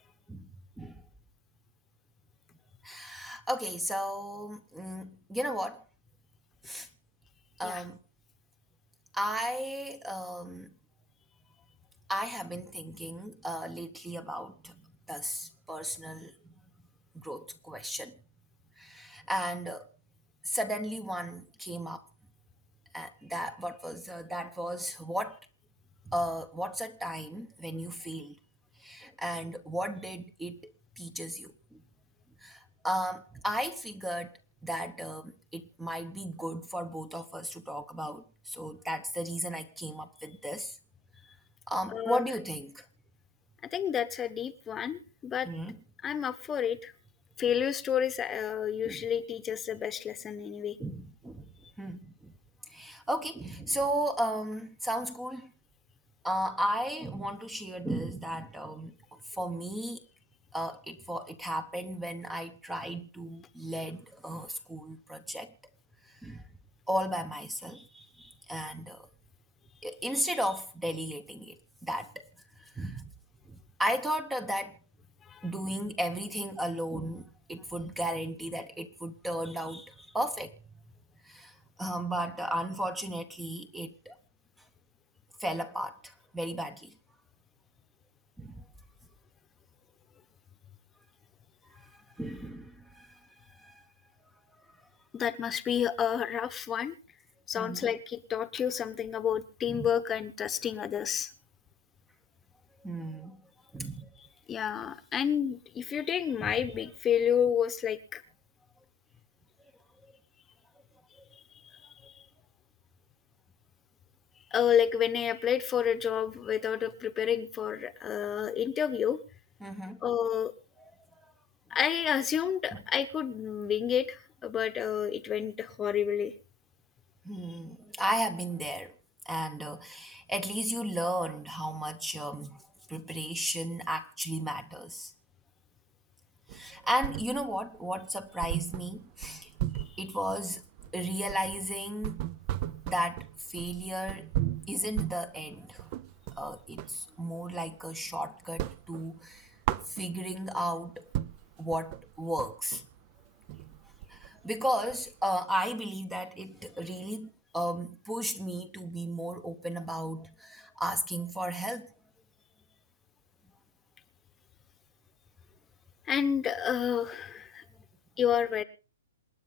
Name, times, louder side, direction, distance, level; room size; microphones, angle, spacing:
voice 1, 2.8-5.8 6.6-6.9 7.6-8.0 9.1-10.7 12.1-14.7 15.1-16.5 17.1-18.1 18.8-19.9 20.4-22.0 22.9-25.4 26.1-28.4 28.8-31.8 32.4-34.3 34.6-40.8 41.7-42.9 45.4-45.8 48.8-49.1 50.8-51.5 51.8-52.3 52.7-55.5 56.2-59.0 59.3-60.0 60.5-65.5 66.1-66.4 66.9-69.1 69.8-72.3 72.6-73.1 73.5-74.8 75.4-80.5 81.2-84.2 85.4-86.9 88.4-88.6 91.7-93.8 97.6-97.9 99.7-99.9 102.8-103.4 103.7-104.1 106.4-106.5 119.6-120.0 120.8-120.9 121.2-121.3 127.2-128.9 129.3-135.1 136.5-139.5 140.0-140.6 140.9-142.2 142.9-144.3 144.7-145.9 146.4-149.5 149.9-151.1 151.6-152.8 154.1-161.9, equal, 5° right, 0.9 m, -35 dB
voice 2, 41.9-42.2 43.7-45.5 46.0-46.9 47.4-50.8 75.3-75.4 95.1-96.9 97.5-101.3 104.5-108.2 114.5-119.2 120.0-120.5 121.7-126.3 139.7-139.8 166.1-167.6 168.2-168.6, left 8 dB, 15° left, 1.1 m, -30 dB
sound 1, 136.5-137.7 138.0-138.1 138.4-147.0 147.4-148.1 148.4-150.4 150.8-150.9 151.1-155.3, right 13 dB, 35° right, 0.7 m, -36 dB
27.5 x 9.3 x 3.9 m
hypercardioid pair, 145°, 0 cm